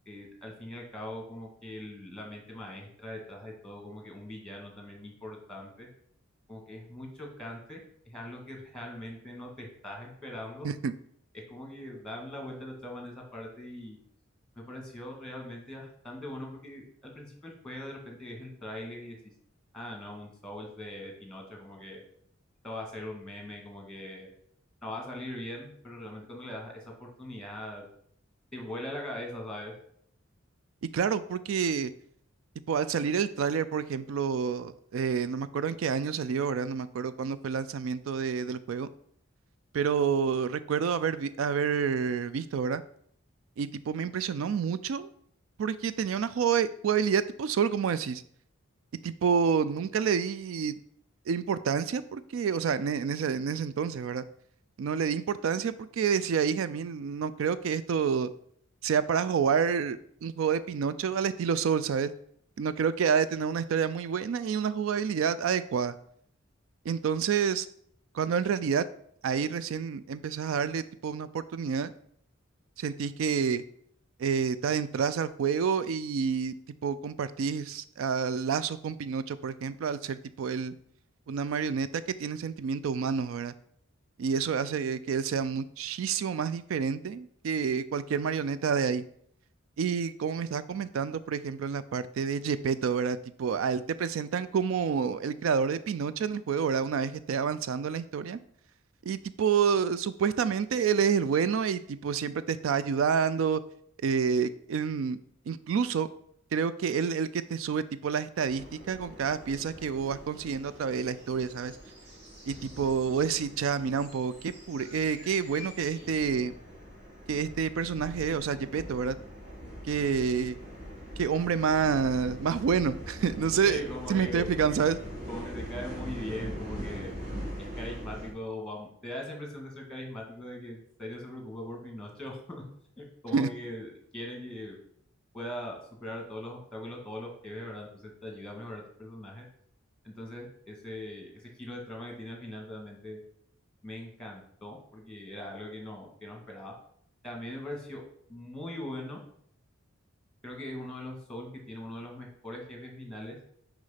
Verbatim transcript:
eh, al fin y al cabo como que el- la mente maestra detrás de todo, como que un villano también importante, como que es muy chocante, es algo que realmente no te estás esperando, es como que dan la vuelta a la trama en esa parte y me pareció realmente bastante bueno porque al principio del juego de repente ves el tráiler y decís, ah, no, un Souls de, de Pinocho, como que esto va a ser un meme, como que no va a salir bien, pero realmente cuando le das esa oportunidad te vuela la cabeza, ¿sabes? Y claro, porque, tipo, al salir el tráiler, por ejemplo, eh, no me acuerdo en qué año salió, ¿verdad? No me acuerdo cuándo fue el lanzamiento de- del juego, pero recuerdo haber, vi- haber visto, ¿verdad? Y, tipo, me impresionó mucho porque tenía una jue- jugabilidad tipo Sol, como decís. Y, tipo, nunca le di importancia porque, o sea, en, e- en ese, en ese entonces, ¿verdad? No le di importancia porque decía, hija, a mí no creo que esto sea para jugar un juego de Pinocho al estilo Soul, ¿sabes? No creo que ha de tener una historia muy buena y una jugabilidad adecuada. Entonces, cuando en realidad ahí recién empezás a darle tipo una oportunidad, sentís que eh, te adentras al juego y tipo compartís ah, lazos con Pinocho, por ejemplo, al ser tipo él una marioneta que tiene sentimientos humanos, ¿verdad? Y eso hace que él sea muchísimo más diferente que cualquier marioneta de ahí. Y como me estaba comentando, por ejemplo, en la parte de Gepetto, ¿verdad? Tipo, a él te presentan como el creador de Pinocho en el juego, ¿verdad? Una vez que esté avanzando en la historia. Y tipo, supuestamente él es el bueno y tipo siempre te está ayudando. eh, en- incluso creo que él el que te sube tipo las estadísticas con cada pieza que vos vas consiguiendo a través de la historia, ¿sabes? Y tipo, vos decís, cha, mira un poco, qué, pure- eh, qué bueno que este, que este personaje es, o sea, Gepetto, ¿verdad? Qué, qué hombre más, más bueno. No Sí, sé como si me estoy que, explicando, ¿sabes? como que te cae muy bien, como que es carismático, vamos, te da esa impresión de ser carismático, de que en serio se preocupa por Pinocho, como que quiere que pueda superar todos los obstáculos, todos los que ve, ¿verdad? Entonces te ayuda a mejorar tu personaje. Entonces, ese, ese giro de trama que tiene al final realmente me encantó, porque era algo que no, que no esperaba. También me pareció muy bueno. Creo que es uno de los Souls que tiene uno de los mejores jefes finales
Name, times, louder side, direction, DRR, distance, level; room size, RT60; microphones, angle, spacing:
voice 1, 0.1-5.9 6.5-10.7 11.5-14.0 14.6-19.2 19.7-22.0 22.6-24.3 24.8-27.8 28.5-29.7 123.6-124.5 125.3-127.1 127.6-132.6 133.0-134.8 135.3-139.5 140.0-143.2 143.8-146.7 147.2-148.0 148.3-149.2 150.4-153.4, left 1 dB, 5° left, 1 dB, 1.8 m, -41 dB
voice 2, 30.9-31.9 32.7-38.9 39.7-42.8 43.6-45.1 45.6-48.2 49.0-50.7 51.3-54.2 54.8-58.3 58.8-62.1 62.6-66.0 66.9-67.7 68.1-68.8 69.2-71.9 72.8-73.6 74.2-76.5 76.8-80.8 81.3-83.5 84.2-89.0 89.8-98.4 99.1-103.6 104.0-105.2 105.5-106.1 106.5-111.8 112.5-116.5 117.3-119.2 119.8-120.6 121.2-123.8 124.1-125.0 133.3-133.5, right 6 dB, 75° right, 15 dB, 0.4 m, -28 dB
sound 1, 108.5-128.3, equal, 35° right, 2.7 m, -43 dB
sound 2, 109.2-116.3, left 1 dB, 55° right, 2.6 m, -53 dB
6.3 x 5.0 x 5.7 m, 0.67 s
head